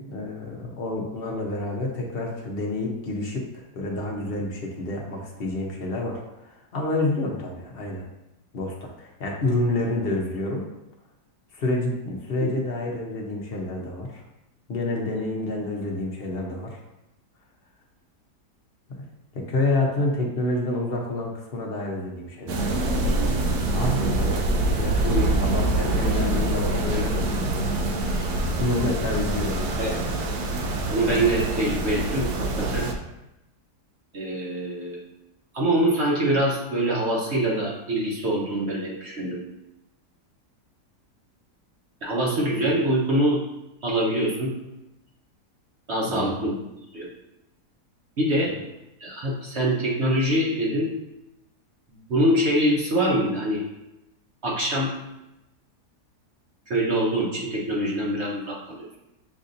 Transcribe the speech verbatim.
Eee, onlarla beraber tekrar deneyip, girişip, böyle daha güzel bir şekilde yapmak isteyeceğim şeyler var. Ama özlüyorum tabii, aynen. Bostan. Yani ürünlerini de özlüyorum. Süreci, sürece dair özlediğim şeyler de var. Genel deneyimden de özlediğim şeyler de var. Ya, köy hayatının teknolojiden uzak olan kısmına dair özlediğim şeyler var. Bunu mesela üzülüyorum. Evet. Bunu ben de tecrübe ettim hakikaten. Ee, ama onun sanki biraz böyle havasıyla da ilgisi olduğunu ben hep düşündüm. Ya, havası güzel, uykunu alabiliyorsun. Daha sağlıklı oluyor. Bir de hadi sen teknoloji dedin. Bunun şeyle ilgisi var mıydı? Hani akşam köyde olduğun için teknolojiden biraz uzak kalıyorsun.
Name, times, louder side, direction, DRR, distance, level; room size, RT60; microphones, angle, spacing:
voice 1, 0.1-3.4 3.7-8.0 8.5-10.6 11.5-14.2 14.7-16.8 19.0-19.1 19.3-22.8 23.7-27.5 27.8-27.9 28.3-29.7 46.1-46.3, left 2 dB, 50° left, -1 dB, 0.7 m, -28 dB
sound 1, 22.5-32.9, right 2 dB, 80° right, 1.2 m, -25 dB
voice 2, 30.9-32.9 34.1-35.0 35.5-39.4 42.0-43.4 43.8-44.5 45.9-46.5 46.9-47.1 48.2-48.5 49.0-50.9 52.1-53.6 54.4-54.9 56.7-58.9, right 1 dB, 50° right, -4 dB, 0.9 m, -24 dB
7.3 x 2.6 x 2.5 m, 0.92 s
omnidirectional pair, 1.7 m